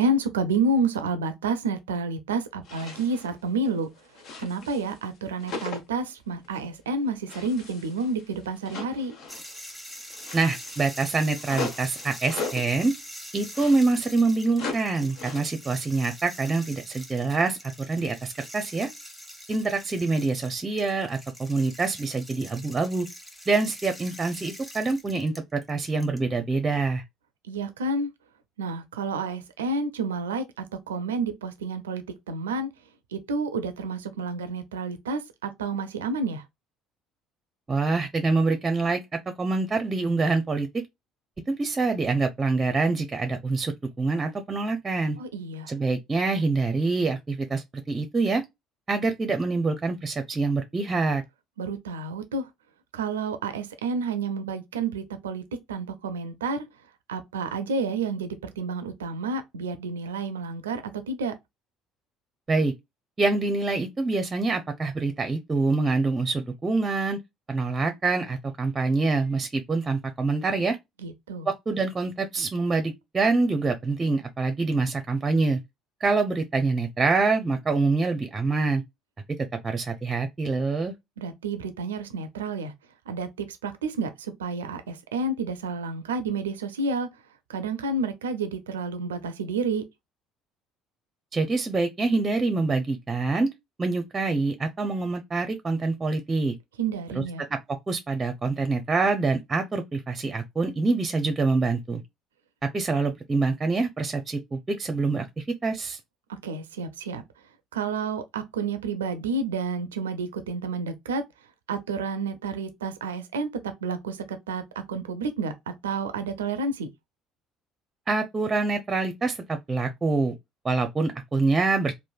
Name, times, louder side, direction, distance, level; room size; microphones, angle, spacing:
voice 1, 0.0-3.9 4.4-9.2 27.5-28.1 28.6-32.7 33.1-36.4 45.2-45.7 51.6-52.5 52.9-55.4 55.7-56.7 57.1-61.3 71.0-71.5 81.2-82.7 83.1-87.1 87.5-89.8 96.8-97.4 106.4-107.2 107.7-111.2 111.7-114.6 114.9-116.9, right 3 dB, 85° right, 0.4 m, -30 dB
sound 1, 2.6-3.3 3.7-5.1 5.4-6.0 6.4-6.7 7.3-9.6 9.9-12.7 13.4-15.4, left 4 dB, 60° left, 0.8 m, -38 dB
sound 2, 9.3-26.2, equal, 10° left, 1.1 m, -44 dB
voice 2, 10.3-13.0 13.3-18.9 19.5-23.1 23.5-27.0 37.7-40.8 41.5-45.2 45.7-48.4 48.9-51.2 62.5-62.7 63.2-67.2 67.5-70.8 71.4-75.6 76.0-78.8 79.6-80.9 91.3-93.5 93.8-96.5 97.1-97.2 97.5-97.6 97.9-102.0 102.6-106.0 118.1-120.4 120.6-121.9, right 3 dB, 25° right, 0.6 m, -25 dB
3.1 x 2.1 x 2.3 m
hypercardioid pair, 60°, 0 cm